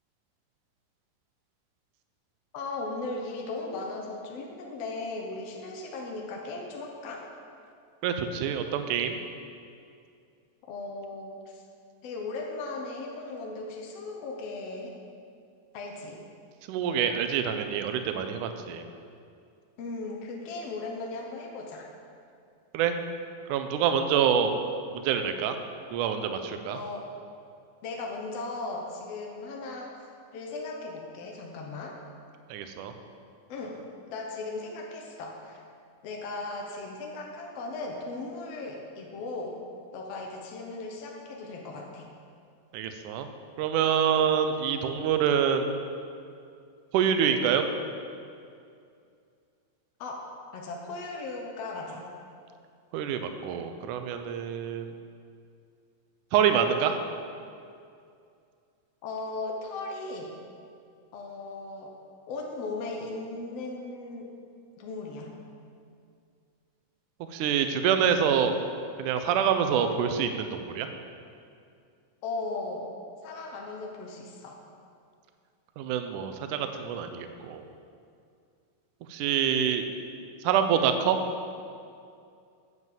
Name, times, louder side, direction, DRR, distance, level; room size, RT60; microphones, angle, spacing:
voice 1, 2.5-7.3 10.7-11.6 12.0-14.9 15.7-16.2 19.8-21.9 26.7-27.0 27.8-29.9 30.3-32.0 33.5-35.6 36.0-39.6 39.9-42.1 50.0-52.0 59.0-60.3 61.1-61.9 62.3-64.3 64.8-65.4 72.2-72.9 73.2-74.6, left 3 dB, 65° left, 0 dB, 1.6 m, -37 dB
voice 2, 8.0-9.2 16.7-18.8 22.7-23.0 23.5-24.5 24.9-25.6 25.9-26.8 32.5-32.9 42.7-43.3 43.6-45.7 46.9-47.6 52.9-54.9 56.3-57.0 67.3-68.6 69.0-70.9 75.8-77.6 79.1-79.9 80.4-81.2, right 8 dB, 75° right, 7 dB, 2.0 m, -26 dB
9.4 x 7.8 x 7.4 m, 2.4 s
omnidirectional pair, 4.0 m